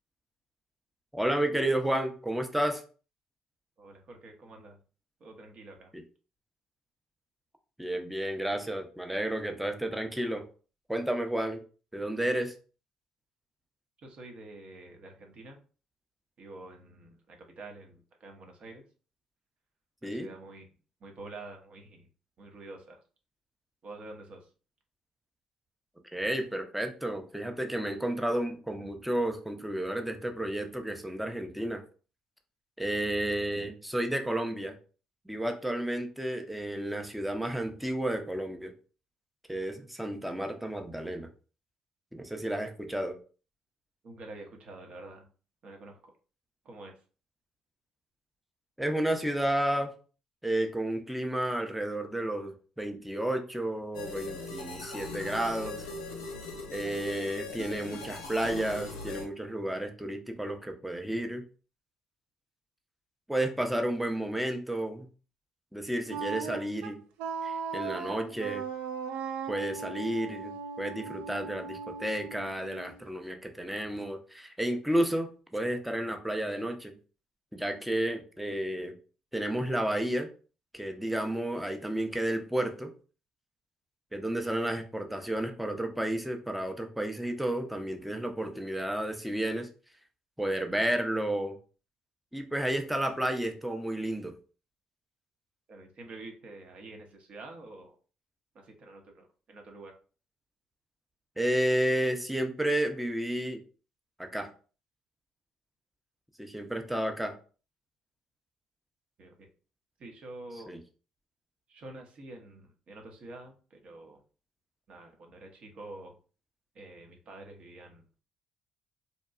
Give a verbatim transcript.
Hola, mi querido Juan, ¿cómo estás? Hola Jorge, ¿cómo andas? Todo tranquilo acá. Bi- Bien, bien, gracias. Me alegro que todo esté tranquilo. Cuéntame, Juan, ¿de dónde eres? Yo soy de, de Argentina, vivo en la capital, en- acá en Buenos Aires, una ciudad Sí, muy, muy poblada, muy, muy ruidosa. ¿Vos de dónde sos? ok, perfecto. Fíjate que me he encontrado con muchos contribuidores de este proyecto que son de Argentina. Eh, soy de Colombia. Vivo actualmente en la ciudad más antigua de Colombia, que es Santa Marta Magdalena. No sé si la has escuchado. Nunca la había escuchado, la verdad, no la conozco. ¿Cómo es? Es una ciudad eh, con un clima alrededor de los veintiocho, veintisiete grados. Eh, tiene muchas playas, tiene muchos lugares turísticos a los que puedes ir. Puedes pasar un buen momento. Es decir, si quieres salir en la noche, puedes salir, puedes disfrutar de las discotecas, de la gastronomía que tenemos, e incluso puedes estar en la playa de noche, ya que eh, tenemos la bahía, que digamos, ahí también queda el puerto, que es donde salen las exportaciones para otros países, para otros países y todo. También tienes la oportunidad de, si vienes, poder verlo. Y pues ahí está la playa y es todo muy lindo. Claro, ¿y ¿Siempre viviste ahí en esa ciudad o naciste en otro, en otro lugar? Eh, siempre viví acá, sí, siempre he estado acá. Sí, ok. Sí, yo, Sí. yo nací en, en otra ciudad, pero nada, cuando era chico eh, mis padres vivían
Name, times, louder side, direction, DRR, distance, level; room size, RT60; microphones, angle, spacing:
voice 1, 1.1-2.8 5.9-6.0 7.8-10.4 10.9-11.6 11.9-12.5 20.0-20.3 26.1-31.8 32.8-34.7 35.3-38.7 39.5-41.3 42.1-43.2 48.8-49.9 50.4-55.8 56.7-61.4 63.3-65.1 65.7-67.0 67.4-68.6 69.5-77.0 77.5-78.9 79.3-80.3 80.7-82.9 84.1-89.7 90.4-91.6 92.3-94.3 101.4-103.6 104.2-104.5 106.4-107.4 110.7-110.8, right 1 dB, 5° right, 5 dB, 0.5 m, -31 dB
voice 2, 3.8-4.8 5.2-5.9 14.0-15.6 16.4-18.8 20.0-22.1 22.4-23.0 23.8-24.5 44.0-45.3 45.6-46.1 46.6-47.0 95.7-98.0 98.5-100.0 109.2-109.5 110.0-110.8 111.7-114.2 114.9-116.2 116.7-118.1, right 2 dB, 55° right, 3 dB, 0.7 m, -47 dB
sound 1, 53.9-59.3, left 2 dB, 85° left, 0.5 m, -40 dB
Wind instrument woodwind instrument, 66.1-73.0, right 6 dB, 80° right, 0.4 m, -38 dB
2.8 x 2.2 x 2.3 m, 0.38 s
hypercardioid pair, 55°, 2 cm